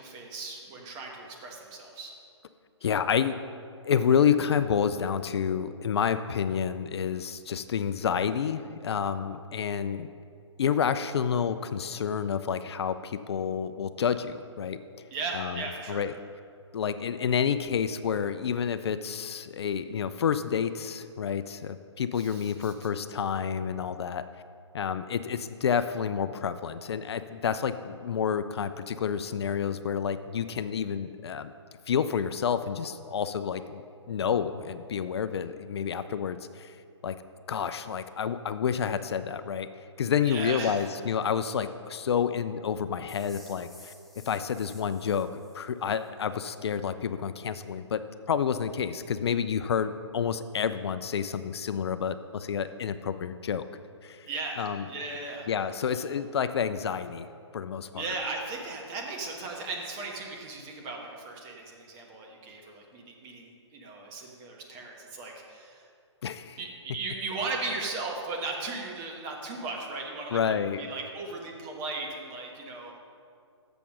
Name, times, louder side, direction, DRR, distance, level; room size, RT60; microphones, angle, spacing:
voice 1, 0.0-2.1 15.1-16.0 22.1-22.7 40.2-40.9 54.3-55.5 55.9-56.0 58.0-65.9 66.6-73.0, right 3 dB, 25° right, 0 dB, 1.2 m, -37 dB
voice 2, 2.8-3.4 3.9-10.1 10.6-14.8 15.3-16.1 16.7-24.3 24.7-31.5 31.9-36.7 37.0-37.2 37.5-39.7 40.0-43.9 44.3-48.0 48.3-53.7 54.0-54.3 54.6-54.9 55.5-57.3 57.5-58.0 66.2-66.6 70.3-70.8, left 7 dB, 60° left, 11 dB, 0.4 m, -29 dB
sound 1, 43.1-46.1, left 1 dB, ahead, 0.5 m, -54 dB
7.1 x 6.9 x 6.1 m, 2.3 s
hypercardioid pair, 150°, 15 cm